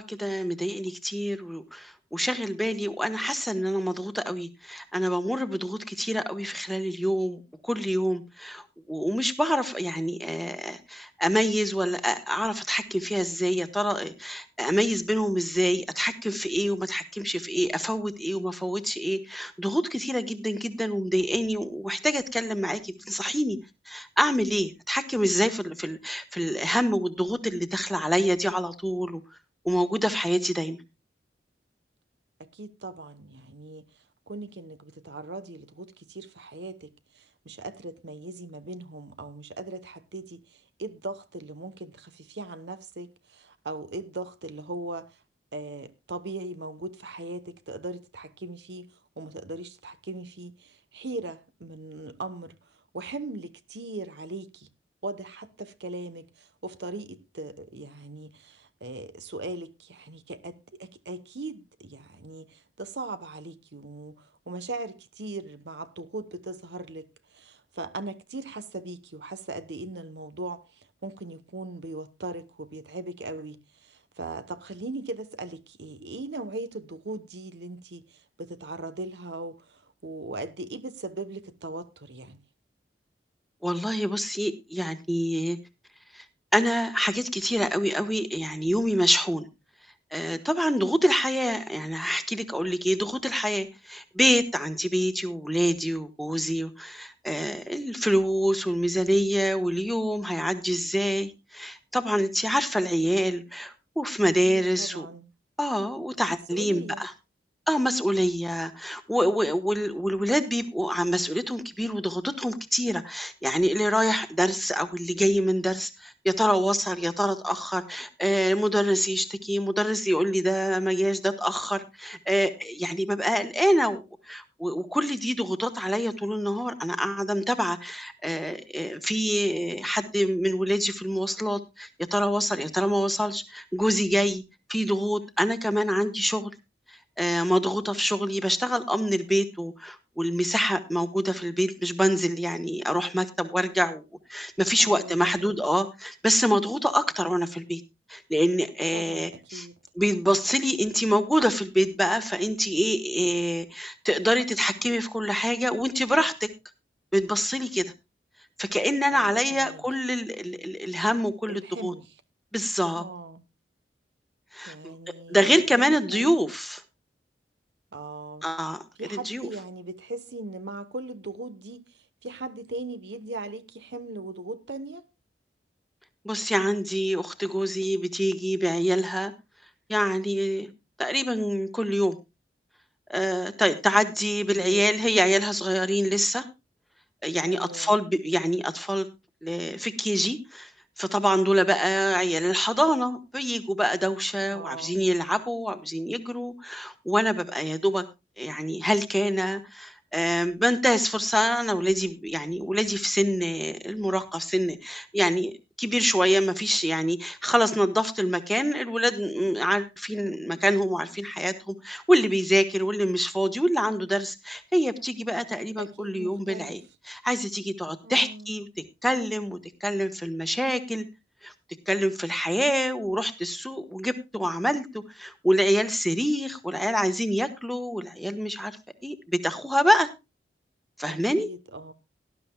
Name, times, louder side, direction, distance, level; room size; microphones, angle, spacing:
voice 1, 0.0-23.6 23.9-29.2 29.6-30.8 83.6-85.6 86.1-86.2 86.5-89.5 90.1-105.1 105.6-107.1 107.7-134.4 134.7-136.5 136.9-144.0 144.3-147.8 148.1-149.7 150.0-156.5 157.1-157.9 158.6-161.9 162.5-163.0 164.5-164.9 165.3-166.8 168.4-168.8 169.1-169.5 176.2-179.3 179.9-180.7 181.0-182.2 183.1-186.5 187.2-189.1 189.4-190.7 191.0-198.0 198.4-205.5 205.8-216.8 217.1-218.7 219.0-221.0 221.4-221.5 221.9-228.8 229.0-230.1 231.0-231.5, equal, ahead, 1.1 m, -26 dB
voice 2, 32.4-33.9 34.3-40.5 40.8-45.1 45.5-52.6 52.9-54.7 55.0-67.1 67.3-70.6 71.0-82.4 104.4-105.3 106.5-107.0 144.8-145.6 148.9-149.7 159.1-159.8 161.5-162.1 162.9-163.4 164.7-166.3 167.9-168.5 169.0-171.8 172.2-175.1 184.5-184.9 187.4-188.0 194.5-195.1 215.8-216.7 218.0-218.6 231.1-231.9, right 2 dB, 75° right, 1.0 m, -39 dB
18.0 x 12.0 x 2.2 m
head